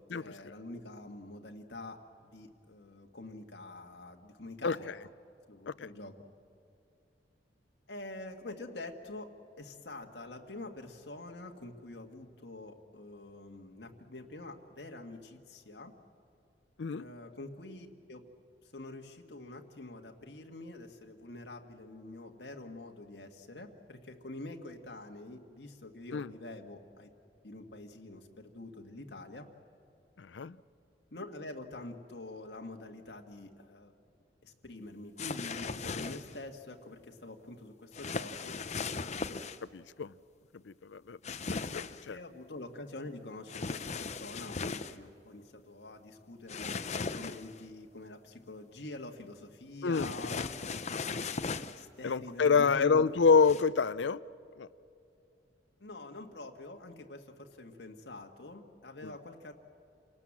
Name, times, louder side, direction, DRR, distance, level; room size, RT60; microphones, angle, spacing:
voice 1, 0.1-2.0 2.2-4.9 5.5-6.1 7.9-9.3 9.6-15.9 16.9-18.3 18.7-27.1 27.4-29.5 31.1-33.9 34.4-38.6 42.1-50.8 51.8-53.1 55.8-59.5, left 2 dB, 65° left, 3 dB, 1.9 m, -46 dB
voice 2, 4.6-4.9 5.7-5.8 16.8-17.0 26.1-26.3 30.2-30.6 39.7-40.1 40.7-41.2 41.7-42.2 49.8-50.1 52.0-54.2 54.6-54.7 59.0-59.1, left 5 dB, 85° left, 17 dB, 0.5 m, -27 dB
sound 1, 35.2-36.4 37.9-39.6 41.2-42.0 43.5-44.9 46.5-47.6 49.9-51.8 53.4-53.6, left 4 dB, 40° left, 0.7 m, -37 dB
28.5 x 18.0 x 7.5 m, 2.7 s
head